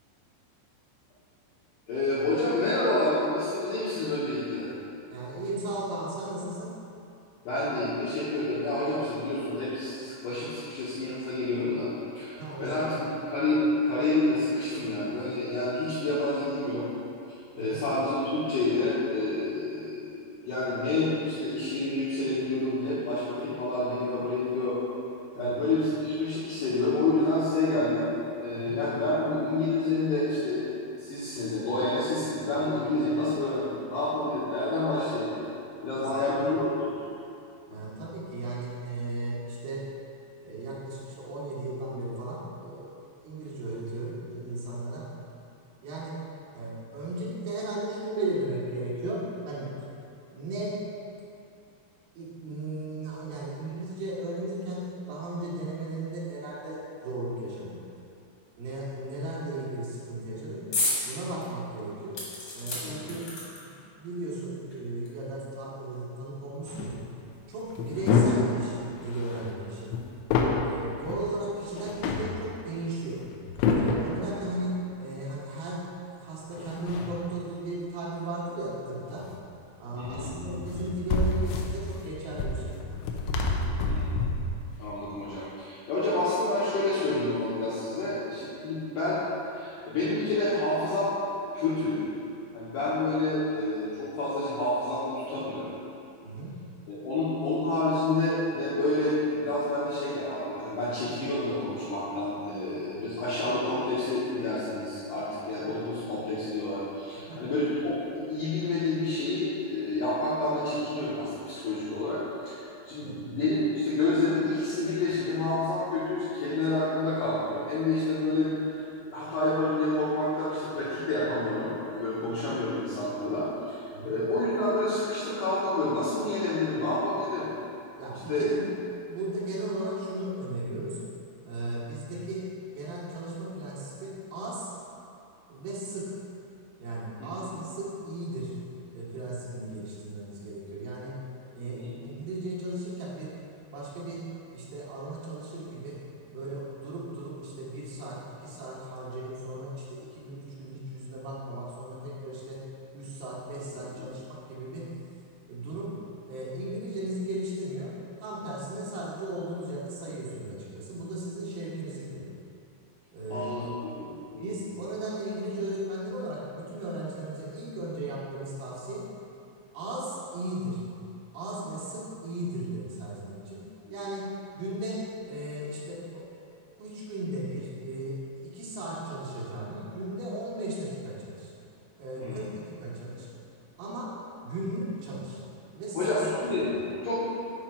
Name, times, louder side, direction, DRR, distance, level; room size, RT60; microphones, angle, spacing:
voice 1, 1.9-4.7 7.4-12.9 13.3-16.8 17.5-24.8 25.4-28.1 28.4-30.7 31.0-35.4 35.8-36.7 37.7-37.8 62.8-63.0 79.9-80.3 83.8-84.3 84.8-89.2 89.5-91.1 91.5-92.0 92.5-95.7 96.9-112.6 112.9-127.5 128.3-128.5 137.2-137.3 141.6-141.9 153.7-154.0 163.3-163.7 163.9-164.6 173.9-174.0 182.2-182.5 185.9-186.7 187.0-187.1, left 2 dB, 70° left, -11 dB, 2.0 m, -29 dB
voice 2, 5.1-6.7 12.4-12.9 17.6-17.8 25.3-25.5 28.5-28.8 35.9-36.4 37.7-39.8 40.4-42.9 43.2-45.1 45.8-46.2 46.5-49.2 49.5-49.7 50.3-50.7 52.2-57.8 58.6-60.6 61.0-62.1 62.5-63.2 63.6-67.0 67.5-69.9 70.6-73.2 73.7-79.2 79.8-82.7 96.2-96.5 102.9-103.1 107.3-107.5 113.0-113.2 123.9-124.1 128.0-128.7 129.1-131.0 131.5-134.7 135.5-136.0 136.8-138.5 138.9-141.1 141.5-143.3 143.7-144.2 144.5-145.9 146.3-152.6 152.9-154.8 155.5-155.9 156.3-157.9 158.2-162.3 163.1-163.5 164.4-169.0 169.7-170.8 171.3-173.6 173.9-174.2 174.5-175.0 175.3-176.2 176.8-178.1 178.4-181.5 182.0-183.3 183.8-184.1 184.4-185.4 185.8-186.0 186.7-186.8, right 1 dB, 80° right, -6 dB, 4.0 m, -36 dB
sound 1, 60.7-61.0 61.4-61.5 62.1-63.8 64.7-64.8 65.1-65.2, left 2 dB, 55° left, 1.6 m, -30 dB
sound 2, 66.7-66.9 67.7-68.6 68.8-70.7 71.0-71.3 71.7-72.4 73.2-74.2 76.5-77.4 79.2-79.4 80.0-84.6, left 4 dB, 85° left, 3.1 m, -28 dB
8.8 x 5.1 x 4.5 m, 2.6 s
omnidirectional pair, 5.4 m